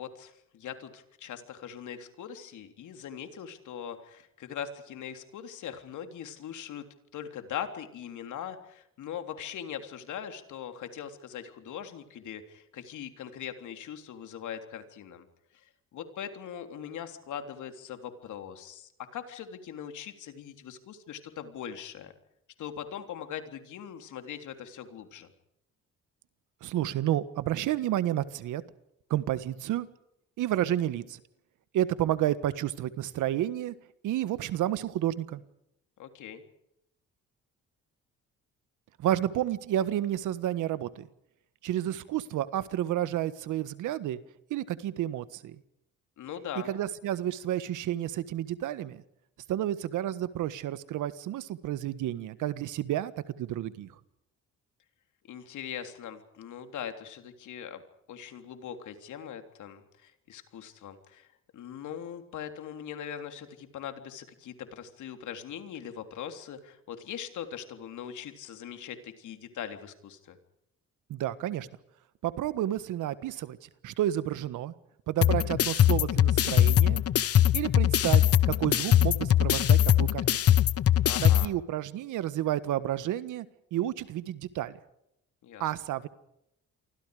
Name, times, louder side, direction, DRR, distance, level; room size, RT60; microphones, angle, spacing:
voice 1, 0.0-6.8 7.1-15.3 15.5-22.1 22.6-25.3 36.0-36.4 46.2-46.7 55.3-57.8 58.1-61.3 61.5-70.4 81.1-81.5 85.4-85.6, left 9 dB, 75° left, 7 dB, 3.5 m, -41 dB
voice 2, 26.6-28.6 29.1-29.9 30.4-31.2 31.7-33.7 34.0-35.4 39.0-41.1 41.6-44.2 44.5-45.6 46.7-49.0 49.5-53.1 53.4-53.9 71.1-71.7 72.2-74.7 75.1-77.0 77.5-80.4 81.2-83.5 83.7-84.8 85.6-86.1, right 12 dB, 85° right, 14 dB, 1.6 m, -30 dB
sound 1, 75.2-81.4, left 11 dB, 50° left, 0.8 m, -22 dB
28.5 x 25.0 x 5.1 m, 0.80 s
cardioid pair, 90°, 30 cm